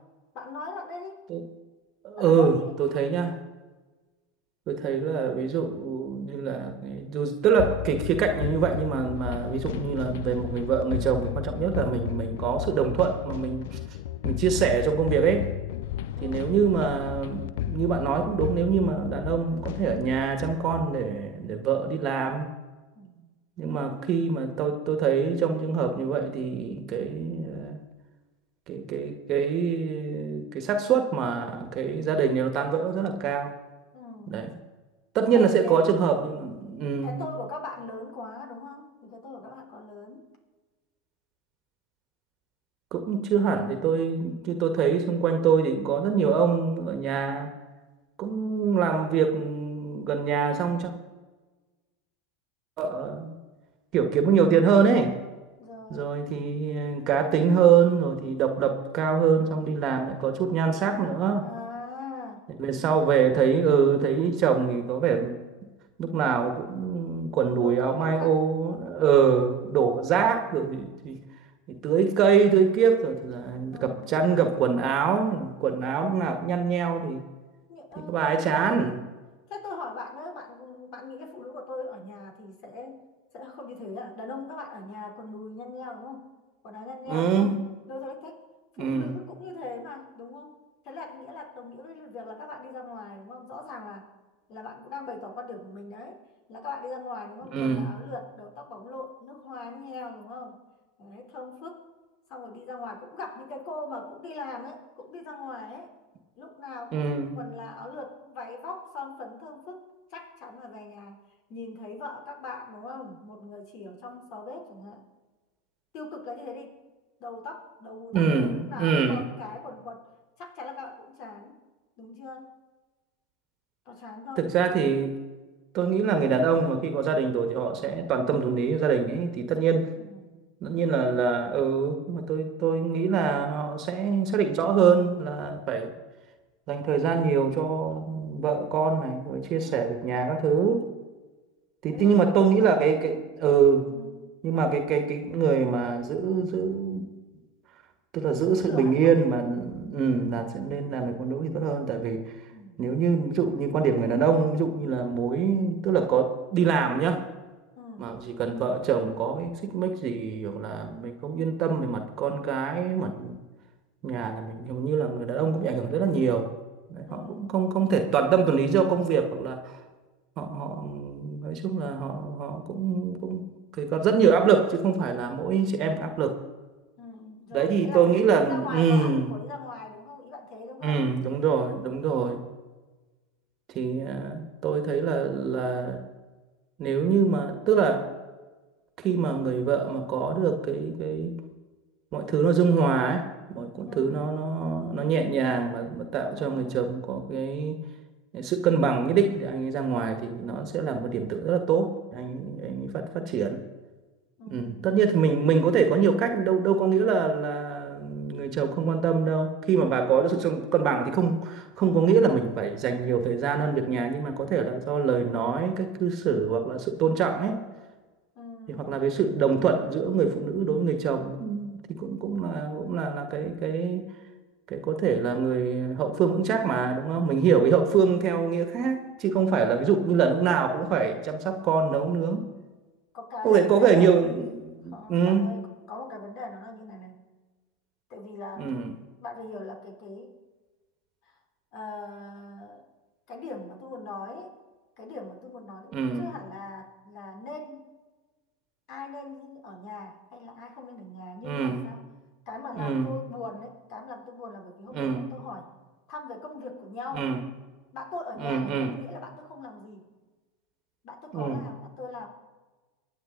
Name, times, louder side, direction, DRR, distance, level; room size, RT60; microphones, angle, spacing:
voice 1, 0.3-1.2 2.2-2.7 16.2-16.5 22.9-23.3 33.9-34.6 35.3-35.8 37.0-40.3 55.6-56.2 61.4-62.4 67.6-68.4 73.7-74.4 77.7-78.4 79.5-83.0 83.3-86.3 86.6-87.6 87.9-88.4 88.8-90.6 90.8-94.1 94.5-96.2 96.5-100.6 101.0-101.8 102.3-105.9 106.4-109.8 110.1-111.2 111.5-115.0 115.9-116.8 117.2-120.1 120.4-121.6 122.0-122.5 123.8-124.5 129.9-130.5 139.5-140.4 141.9-143.3 143.8-144.2 148.5-149.2 150.2-150.4 152.5-152.8 157.8-158.1 167.1-167.5 177.0-181.1 193.9-194.3 196.2-196.8 203.1-203.7 204.4-204.9 218.3-219.0 233.1-234.4 234.9-237.2 238.1-238.7 239.2-240.3 241.2-241.3 241.7-242.8 243.3-244.5 245.0-245.9 246.2-247.8 248.9-252.0 252.4-255.7 256.1-257.3 257.9-260.0 261.0-262.3, left 3 dB, 55° left, 4 dB, 3.6 m, -40 dB
voice 2, 2.0-3.4 4.7-13.8 14.2-15.5 16.2-22.5 23.6-27.8 28.7-33.5 34.3-34.5 35.1-37.2 42.9-47.5 48.2-50.9 52.8-53.3 53.9-55.2 55.9-61.5 62.6-65.4 66.0-71.2 71.7-77.2 78.0-79.0 87.1-87.6 88.8-89.2 97.5-97.9 106.9-107.4 118.1-119.2 124.4-125.2 125.7-129.9 130.6-135.9 136.7-140.8 141.8-143.9 144.4-147.1 148.1-152.3 152.8-157.2 158.0-163.4 164.0-166.5 166.9-169.8 170.4-173.4 173.8-176.4 177.5-179.3 180.8-182.4 183.7-186.0 186.8-188.1 189.0-191.3 192.1-197.8 198.3-203.6 204.5-217.6 218.7-224.1 224.7-232.5 233.4-235.5 238.6-238.9 245.9-246.3 251.4-251.8 252.7-253.1 254.9-255.3 257.1-257.4 258.4-258.9 261.3-261.6, right 6 dB, 45° right, 6 dB, 1.6 m, -25 dB
sound 1, 7.6-20.9, left 12 dB, 70° left, 0.5 m, -33 dB
24.0 x 9.4 x 3.9 m, 1.2 s
hypercardioid pair, 95°, 0 cm